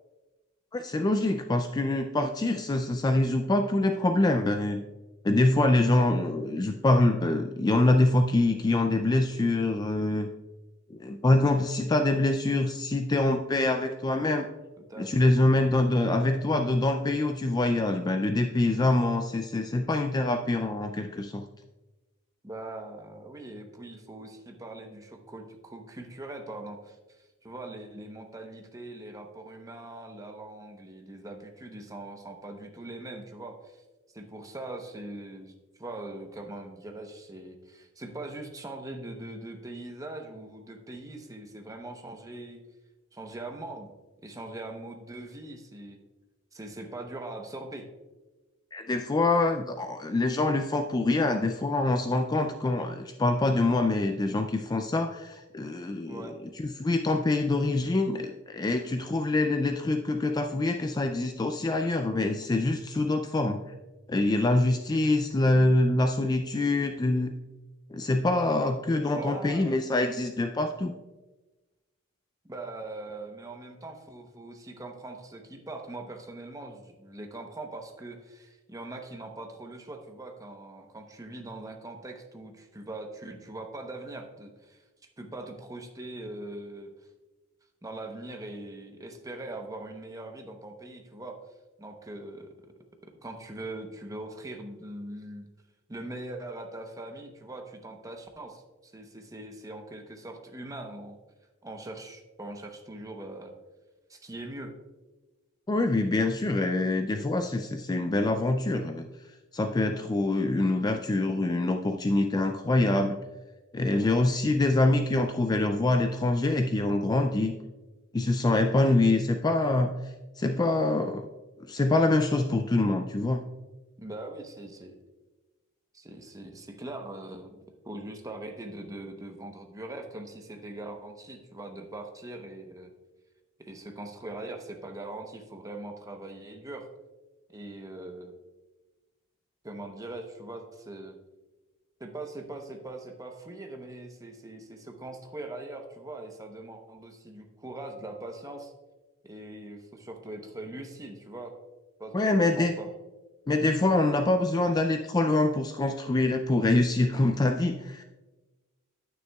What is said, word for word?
Ouais, c'est logique parce que partir, ça, ça, ça résout pas tous les problèmes. Ben, Et des fois, les gens, je parle, euh, il y en a des fois qui, qui ont des blessures. euh, Par exemple, si tu as des blessures, si tu es en paix avec toi-même, Tout et à tu fait. les emmènes dans- de- avec toi dans, dans le pays où tu voyages, ben, le dépaysement, c'est, c'est, c'est pas une thérapie en, en quelque sorte. Bah oui, et puis il faut aussi parler du choc cul- cu- culturel, pardon. Tu vois, les, les mentalités, les rapports humains, la langue, les, les habitudes, ils sont, sont pas du tout les mêmes, tu vois. C'est pour ça, c'est, tu vois, euh, comment dirais-je, c'est, c'est pas juste changer de, de, de paysage ou de pays, c'est, c'est vraiment changer, changer un monde et changer un mode de vie, c'est, c'est, c'est pas dur à absorber. Des fois, les gens le font pour rien. Des fois, on se rend compte quand, je parle pas de moi, mais des gens qui font ça, euh, Ouais. tu fouilles ton pays d'origine et tu trouves les, les- les trucs que, que tu as fouillés, que ça existe aussi ailleurs, mais c'est juste sous d'autres formes. Et la justice, la, la solitude, euh, c'est pas que dans Ouais, ton pays, mais ouais. ça existe de partout. Bah, mais en même temps, faut, faut aussi comprendre ceux qui partent. Moi, personnellement, je les comprends parce que il y en a qui n'ont pas trop le choix. Tu vois, quand, quand tu vis dans un contexte où tu vas, tu, tu vois pas d'avenir, te- tu peux pas te projeter euh, dans l'avenir et espérer avoir une meilleure vie dans ton pays, tu vois. Donc, euh, quand tu veux, tu veux offrir de- le meilleur à ta famille, tu vois, tu tentes ta chance. C'est, c'est, c'est, c'est en quelque sorte humain. On, on cherche, on cherche toujours euh, ce qui est mieux. Oui, oui, bien sûr. Et des fois, c'est c'est- c'est une belle aventure. Ça peut être une ouverture, une opportunité incroyable. Et j'ai aussi des amis qui ont trouvé leur voie à l'étranger et qui ont grandi. Ils se sont épanouis. C'est pas, c'est pas, c'est pas la même chose pour tout le monde, tu vois. Bah oui, c'est, c'est, c'est, c'est, c'est clair. Euh, faut juste arrêter de, de, de vendre du rêve comme si c'était garanti, tu vois, de partir et, euh, et se construire ailleurs, c'est pas garanti. Il faut vraiment travailler dur. Et euh, comment dirais-je, tu vois, c'est c'est pas, c'est pas, c'est pas, c'est pas fuir, mais c'est, c'est, c'est se construire ailleurs, tu vois. Et ça demande aussi du courage, de la patience. Et il faut surtout être lucide, tu vois. Toi, Ouais, mais t'en penses des, quoi? mais des fois, on n'a pas besoin d'aller trop loin pour se construire et pour réussir, comme tu as dit.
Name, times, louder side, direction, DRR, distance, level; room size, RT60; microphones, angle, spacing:
voice 1, 0.7-4.8 5.2-10.3 10.9-14.5 15.0-21.5 48.7-63.6 64.1-67.3 67.9-70.9 105.7-109.1 109.5-113.2 113.7-117.5 118.1-121.3 121.7-123.4 152.1-152.7 153.5-158.0, left 2 dB, 20° left, 6 dB, 0.3 m, -25 dB
voice 2, 14.9-15.3 22.4-33.8 34.1-35.5 35.8-42.6 43.1-43.9 44.2-46.0 46.5-47.9 56.1-56.4 69.1-69.8 72.5-84.8 85.2-86.9 87.8-91.4 91.8-92.7 93.0-95.5 95.9-101.2 101.6-103.5 104.1-104.7 113.9-114.3 124.0-125.0 125.9-127.6 127.8-132.9 133.6-136.9 137.5-138.3 139.6-141.2 142.0-148.7 149.2-151.5 152.0-152.9, right 2 dB, 15° right, 4 dB, 0.8 m, -41 dB
9.3 x 9.3 x 2.3 m, 1.2 s
head